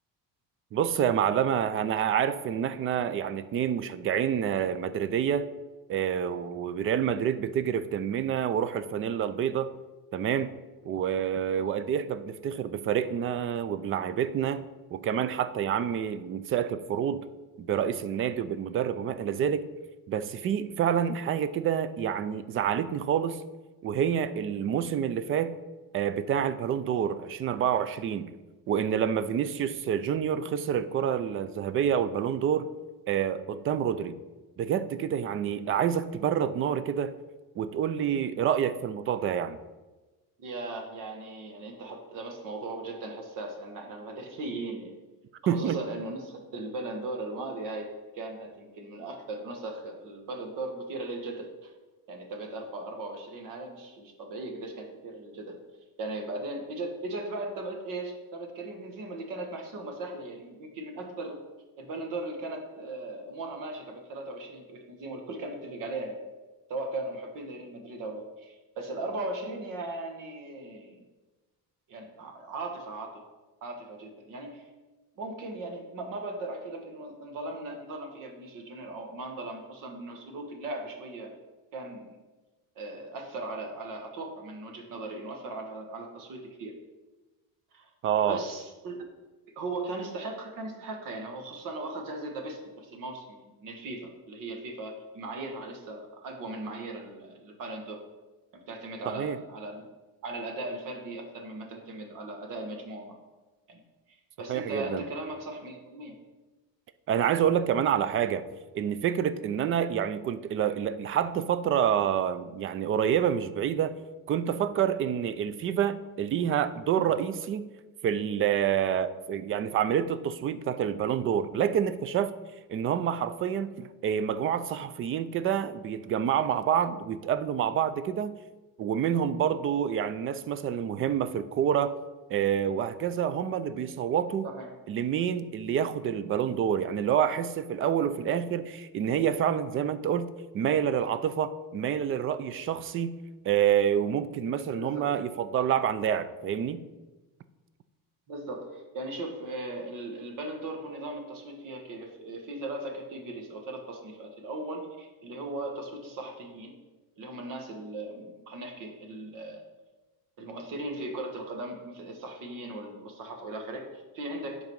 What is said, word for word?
بُص يا معلمة، أنا عارف إن إحنا يعني اتنين مشجعين آه، مدريدية، آآ، وريال مدريد بتجري في دمنا وروح الفانيلا البيضا. تمام، و وقد إيه إحنا بنفتخر بفريقنا وبلاعيبتنا، وكمان حتى يا عمي من ساعة الفروض برئيس النادي وبالمدرب وما إلى ذلك. بس في فعلًا حاجة كده يعني زعلتني خالص، وهي الموسم اللي فات آآ، بتاع البالون دور ألفين وأربعة وعشرين. وان لما فينيسيوس جونيور خسر الكرة الذهبية او البالون دور آه، قدام رودري. بجد كده يعني عايزك تبرد نار كده وتقول لي رأيك في الموضوع ده يعني. يا يعني يعني انت حط لمست موضوع جدا حساس عندنا احنا المدريديين يعني. خصوصا انه نسخة البالون دور الماضية هاي كانت يمكن من اكثر نسخ البالون دور مثيرة للجدل. يعني تبعت أربعة وعشرين هاي مش مش طبيعية قديش كانت مثيرة للجدل. يعني بعدين اجت اجت بعد تبعت ايش؟ تبعت كريم بنزيما اللي كانت محسومة سهلة، يعني يمكن من اكثر البالون دور اللي كانت آه، امورها ماشية. تبعت ثلاثة وعشرين تبعت بنزيما والكل كان متفق عليها يعني، سواء كانوا محبين لريال مدريد او لا. بس ال أربعة وعشرين يعني يعني عاطفة عاطفة عاطفة جدا يعني. ممكن يعني ما, ما بقدر احكي لك انه انظلمنا انظلم فيها فينيسيوس جونيور او ما انظلم، خصوصا انه سلوك اللاعب شوية كان آه، اثر على على اتوقع من وجهة نظري انه اثر على على التصويت كثير. اه، بس هو كان يستحقها كان يستحقها يعني، هو خصوصا انه اخذ جائزة ذا بيست بنفس الموسم يعني من الفيفا، اللي هي الفيفا معاييرها لسه اقوى من معايير ال- البالون دور. يعني بتعتمد على صحيح على على الاداء الفردي اكثر مما تعتمد على اداء المجموعه يعني. بس صحيح انت انت جدا. كلامك صح مية بالمية. انا عايز اقول لك كمان على حاجه، ان فكره ان انا يعني كنت ل- ل- لحد فتره يعني قريبه مش بعيده كنت افكر ان الفيفا ليها دور رئيسي في ال في يعني في عمليه التصويت بتاعت البالون دور، لكن اكتشفت ان هم حرفيا آه، مجموعه صحفيين كده بيتجمعوا مع بعض ويتقابلوا مع بعض كده، ومنهم برضو يعني ناس مثلا مهمه في الكوره آه، وهكذا هم اللي بيصوتوا صحيح. لمين اللي ياخد البالون دور. يعني اللي هو احس في الاول وفي الاخر ان هي فعلا زي ما انت قلت مايله للعاطفه، مايله للراي الشخصي، آه وممكن مثلا ان هم بالضبط يفضلوا لاعب عن لاعب، فاهمني؟ بالضبط. يعني شوف آه، ال- البالون دور هو نظام التصويت فيها كيف، آه، في ثلاثة كاتيجوريز أو ثلاث تصنيفات. الأول اللي هو تصويت الصحفيين، اللي هم الناس ال- خلينا نحكي المؤثرين في كرة القدم مثل الصحفيين وال- والصحافة وإلى آخره. في عندك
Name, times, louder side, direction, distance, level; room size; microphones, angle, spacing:
voice 1, 0.7-5.5 5.9-9.7 10.1-10.5 10.8-14.6 14.9-17.2 17.6-19.7 20.1-23.4 23.8-25.5 25.9-28.3 28.7-32.7 33.1-34.2 34.6-37.1 37.6-39.6 45.5-45.8 88.0-88.4 99.1-99.4 104.5-105.0 107.1-108.4 108.7-114.0 114.3-117.7 118.0-122.4 122.7-128.4 128.8-131.9 132.3-134.5 134.9-143.2 143.4-146.8, right 9 dB, 35° right, 0.4 m, -28 dB
voice 2, 40.4-44.9 45.4-51.7 52.1-55.6 56.0-61.4 61.8-66.2 66.7-71.0 71.9-73.2 73.6-74.7 75.2-81.4 81.7-82.2 82.7-86.7 87.7-87.9 88.3-89.0 89.5-98.0 98.7-99.9 100.2-103.1 103.7-103.8 104.1-106.2 134.4-134.7 144.8-145.1 148.3-156.8 157.2-159.6 160.4-164.6, right 2 dB, 60° right, 1.6 m, -38 dB
10.5 x 4.0 x 4.7 m
cardioid pair, 145°, 37 cm